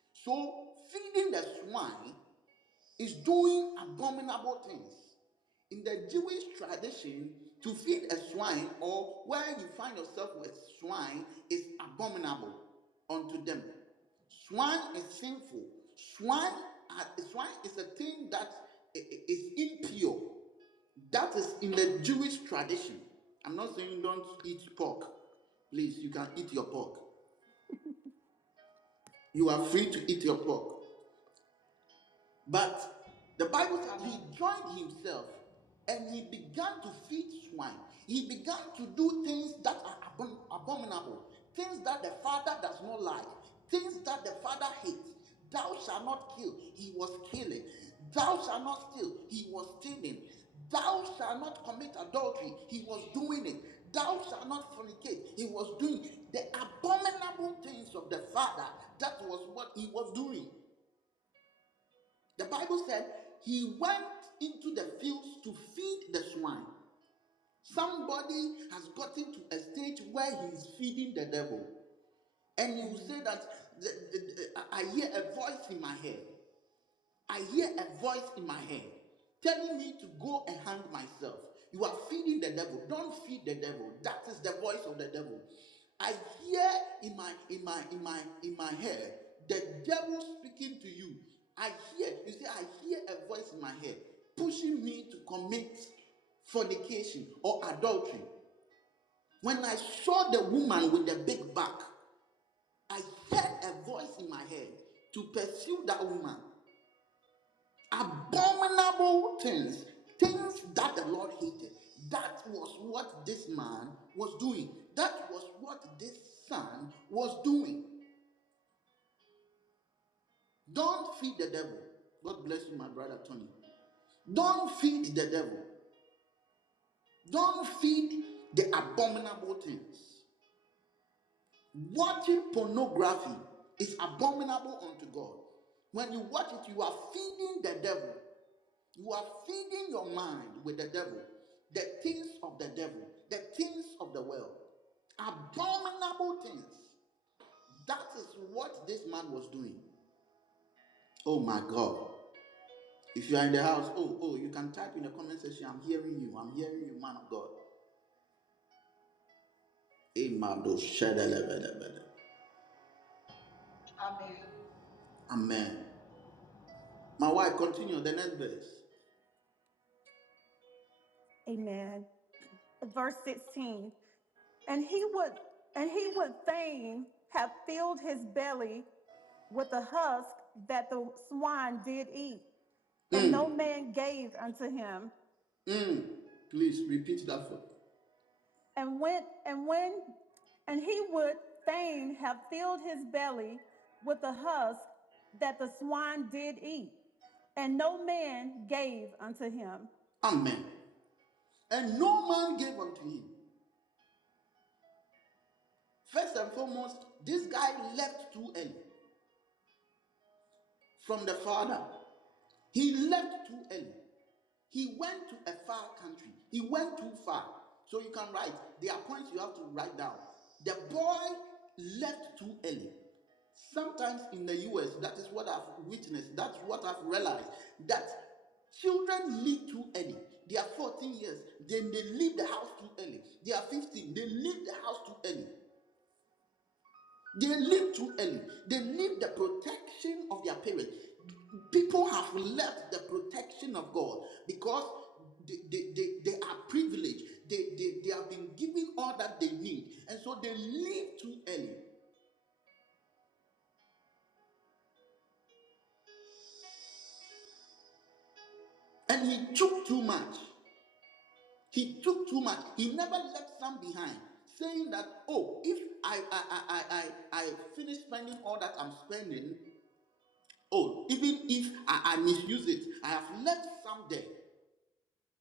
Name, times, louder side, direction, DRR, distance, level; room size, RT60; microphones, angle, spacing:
voice 1, 0.2-2.1 3.0-4.9 5.7-7.3 7.6-10.5 10.8-11.2 11.5-12.6 13.1-13.6 14.5-15.7 16.0-16.6 16.9-18.5 18.9-20.2 21.0-23.0 23.4-24.9 25.7-26.9 29.3-30.8 32.5-32.9 33.4-35.2 35.9-37.8 38.1-41.2 41.6-43.3 43.7-45.0 45.5-50.2 50.6-53.6 53.9-58.7 59.0-60.5 62.4-63.1 63.4-64.1 64.4-66.7 67.7-71.7 72.6-76.2 77.3-78.9 79.4-81.4 81.7-85.4 86.0-89.1 89.4-91.2 91.6-94.0 94.4-95.7 96.5-98.3 99.4-101.9 102.9-104.7 105.1-106.4 107.9-109.8 110.2-111.7 112.0-114.7 115.0-116.2 116.5-118.0 120.7-121.8 122.2-123.7 124.3-125.6 127.3-129.8 131.7-133.5 133.8-135.4 135.9-138.2 139.0-141.2 141.7-144.5 145.2-146.6 147.9-149.8 151.3-157.5 160.2-162.3 163.3-163.4 164.6-164.7 165.3-166.0 166.7-168.6 175.8-175.9 183.1-183.4 185.7-186.1 186.5-187.6 200.2-200.7 201.7-203.2 206.1-208.7 211.1-211.9 212.7-213.9 214.7-217.5 217.9-220.2 220.6-221.4 221.8-222.9 223.7-228.1 228.7-230.2 230.5-235.5 237.3-240.9 241.2-244.9 245.2-249.8 250.1-251.8 256.1-257.5 258.4-258.7 259.1-260.5 261.7-264.2 264.6-269.6 270.7-273.6 273.8-274.3, right 5 dB, 55° right, 7 dB, 3.1 m, -36 dB
voice 2, 52.8-53.2 163.3-165.3 166.1-167.2, left 3 dB, 25° left, -5 dB, 6.5 m, -49 dB
voice 3, 171.5-172.0 172.8-173.9 174.7-175.4 175.7-178.8 179.5-180.3 180.5-182.4 183.1-185.1 188.8-190.0 190.7-191.4 191.7-193.6 194.0-194.8 195.4-196.9 197.6-199.9, right 3 dB, 20° right, 13 dB, 1.0 m, -36 dB
29.0 x 18.5 x 8.1 m, 1.1 s
cardioid pair, 130°, 9 cm